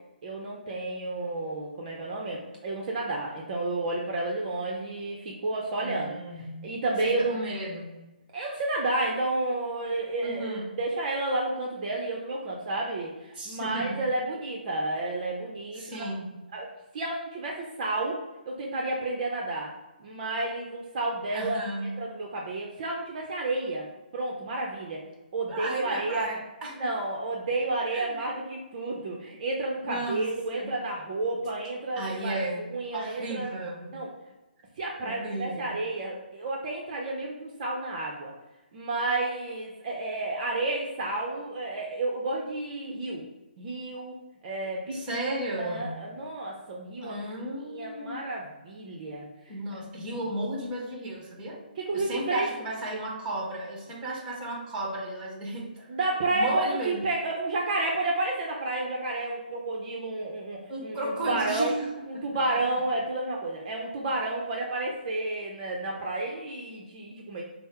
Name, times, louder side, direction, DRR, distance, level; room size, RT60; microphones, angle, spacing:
voice 1, 0.2-6.2 6.6-7.4 8.3-16.1 16.5-16.7 16.9-19.7 20.0-21.6 22.0-23.9 24.1-25.0 25.3-26.3 26.8-32.4 32.7-33.5 33.9-34.1 34.8-38.3 38.7-43.2 43.6-44.2 44.4-45.2 45.6-47.2 47.6-49.3 51.8-52.5 55.9-61.7 62.1-67.4, right 2 dB, 45° right, -1 dB, 0.6 m, -31 dB
voice 2, 5.8-6.7 7.0-7.9 10.2-10.7 13.3-14.1 15.7-16.4 21.3-22.0 25.5-26.8 27.6-28.2 29.9-30.8 31.9-34.0 35.0-35.7 44.9-46.0 47.0-48.2 49.5-51.6 51.9-55.7 56.3-57.1 60.7-61.8 62.1-62.2, right 1 dB, 15° right, -2 dB, 1.2 m, -34 dB
5.3 x 2.0 x 4.3 m, 1.1 s
hypercardioid pair, 150°, 5 cm